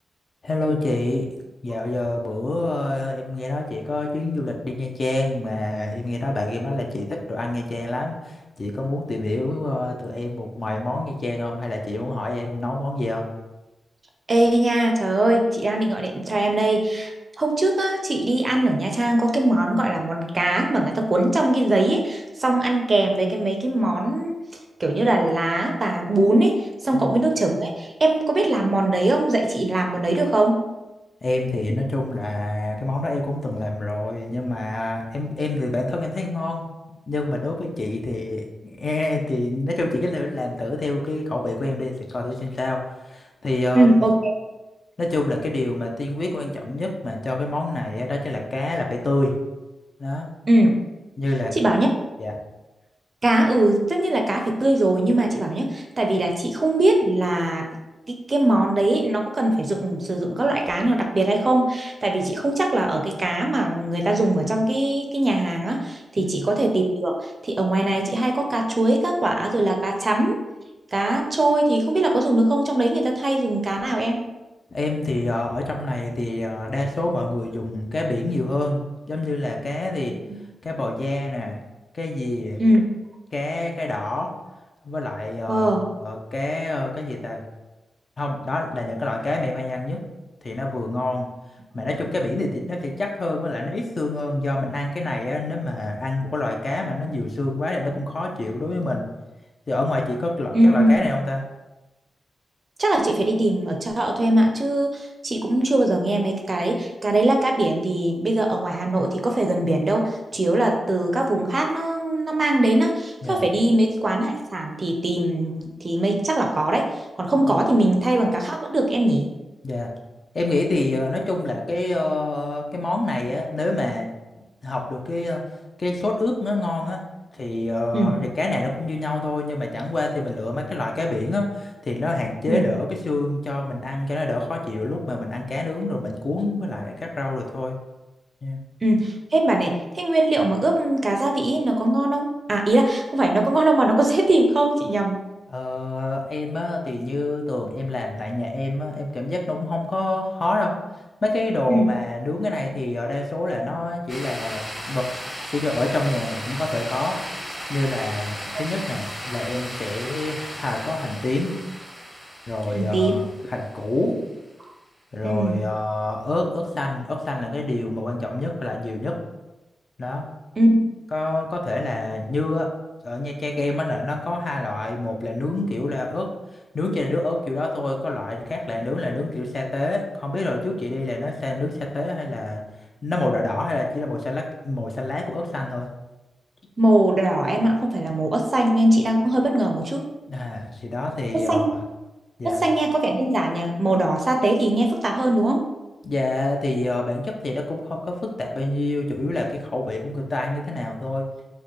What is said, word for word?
Hello chị, dạo giờ bữa ờ, em nghe nói chị có chuyến du lịch đi Nha Trang, mà em nghe nói bạn em nói là chị thích đồ ăn Nha Trang lắm. Chị có muốn tìm hiểu ờ, từ em một vài món Nha Trang không, hay là chị muốn hỏi em nấu món gì không? Ê nha, trời ơi, chị đang định gọi điện cho em đây. Hôm trước á, chị đi ăn ở Nha Trang có cái món gọi là món cá mà người ta cuốn trong cái giấy ấy, xong ăn kèm với cái mấy cái món kiểu như là lá và bún ấy, xong cộng với nước chấm ấy. Em có biết làm món đấy không? Dạy chị làm món đấy được không? Em thì nói chung là cái món đó em cũng từng làm rồi, nhưng mà em em thì bản thân em thấy ngon. Nhưng mà đối với chị thì em thì nói chung chị có thể làm thử theo cái khẩu vị của em đi, thì coi thử xem sao. Thì Ừ, ờ, ok. nói chung là cái điều mà tiên quyết quan trọng nhất mà cho cái món này á, đó chính là cá là phải tươi đó, Ừ, như chị là bảo nhé. dạ. Cá ừ tất nhiên là cá phải tươi rồi, nhưng mà chị bảo nhé, tại vì là chị không biết là cái cái món đấy nó có cần phải dùng sử dụng các loại cá nào đặc biệt hay không. Tại vì chị không chắc là ở cái cá mà người ta dùng ở trong cái cái nhà hàng á thì chị có thể tìm được. Thì ở ngoài này chị hay có cá chuối, cá quả, rồi là cá chấm, cá trôi, thì không biết là có dùng được không, trong đấy người ta hay dùng cá nào em? Em thì ờ, ở trong này thì ờ, đa số mọi người dùng cá biển nhiều hơn, giống như là cá thì cá bò da nè, cái gì, Ừ. cá cá đỏ, với lại ờ, Ờ. ờ, cá ờ, cái gì ta, không, đó là những cái loại cá mà em hay ăn nhất, thì nó vừa ngon. Mà nói chung cá biển thì, thì nó sẽ chắc hơn, với lại nó ít xương hơn, do mình ăn cái này á, nếu mà ăn một cái loại cá mà nó nhiều xương quá thì nó cũng khó chịu đối với mình. Thì ở ngoài chị có loại Ừ. các loại cá này không ta? Chắc là chị phải đi tìm ở chợ thôi em ạ, chứ chị cũng chưa bao giờ nghe mấy cái cái đấy. Cái đấy là cá biển thì bây giờ ở ngoài Hà Nội thì có phải gần biển đâu, chủ yếu là từ các vùng khác nó nó mang đến á. Chắc phải Dạ. đi mấy cái quán hải sản thì tìm, thì mới chắc là có đấy, còn không có thì mình thay bằng cá khác vẫn được em nhỉ. Dạ. Em nghĩ thì ờ, nói chung là cái ờ, cái món này á, nếu mà học được cái ờ, cái sốt ướp nó ngon á, thì Ừ. ờ, thì cái này nó cũng như nhau thôi, nhưng mà chẳng qua thì mình lựa mấy cái loại cá biển á, thì nó hạn Ừ. chế đỡ cái xương cho mình ăn, cho nó đỡ khó chịu lúc mà mình ăn cá nướng rồi mình cuốn với lại các rau rồi thôi. Dạ. Ừ. Thế bà này, thế nguyên liệu mà ướp cá gia vị ấy, nó có ngon không? À ý là không phải nó có ngon đâu, mà nó có dễ tìm không, chị nhầm. Ờ, em á, thì như thường em làm tại nhà em á, em cảm giác nó cũng không có khó đâu. Mấy cái Ừ. đồ mà nướng cái này thì ở đa số là nó chỉ là vật, chỉ là ở trong nhà cũng có thể có, như là thứ nhất này là em sẽ thà có hành tím, rồi Hành tím. ờ, hành củ, Ừ. rồi ờ, ớt ớt xanh. Ớt xanh là cái điều mà quan trọng nhất, là nhiều nhất đó. Ừ. Có có thể là như á, ở Nha Trang em á là nó có hai loại, một là nướng kiểu là ớt, nướng trên nước ớt kiểu đó thôi, có loại khác là nướng là nướng kiểu sa tế. Không biết rồi trước chị đi là nó sa nướng sa tế, hay là nó màu đỏ đỏ, hay là chỉ là màu xanh lá, màu xanh lá của ớt xanh thôi. Màu đỏ em ạ, không phải là màu ớt xanh, nên chị đang cũng hơi bất ngờ một chút. À thì đó Ớt thì xanh, ờ, ớt dạ. xanh nghe có vẻ đơn giản nhỉ, màu đỏ sa tế thì nghe phức tạp hơn đúng không? Dạ thì ờ, bản chất thì nó cũng không có phức tạp bao nhiêu, chủ yếu là cái khẩu vị của người ta như thế nào thôi.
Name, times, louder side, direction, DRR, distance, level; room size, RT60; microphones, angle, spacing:
voice 1, 0.4-1.3 1.6-13.3 26.9-27.2 31.2-36.7 37.1-44.0 45.0-49.3 50.0-50.3 51.2-51.5 52.2-52.4 66.2-66.5 74.7-80.1 80.6-81.6 81.9-82.6 83.3-84.3 84.8-85.6 86.0-87.4 88.2-90.0 90.4-91.3 91.7-99.1 99.7-101.4 113.2-113.4 117.5-117.6 119.6-119.9 120.3-124.1 124.6-125.4 125.8-127.0 127.4-137.8 138.4-138.6 145.5-150.7 151.2-155.1 155.5-157.2 157.7-161.5 162.5-164.2 165.1-169.2 170.0-170.3 171.1-172.7 173.0-176.3 176.7-182.6 183.0-185.9 190.3-191.7 192.4-192.6 196.0-201.3, left 2 dB, 40° left, 1 dB, 0.5 m, -27 dB
voice 2, 14.3-24.4 24.8-30.6 43.7-44.2 50.5-50.7 51.5-51.9 53.2-57.6 58.3-70.4 70.9-74.2 80.3-80.4 82.6-82.8 85.5-85.8 100.5-101.1 102.8-116.9 117.2-119.3 127.9-128.1 132.5-132.6 138.8-145.2 151.7-151.9 162.7-163.2 165.2-165.6 170.6-170.8 186.8-190.0 191.3-191.6 192.4-195.6, right 1 dB, 35° right, 2 dB, 0.5 m, -21 dB
sound 1, 154.1-164.4, equal, ahead, 0.7 m, -36 dB
4.9 x 2.1 x 3.0 m, 1.1 s
wide cardioid pair, 135°, 0 cm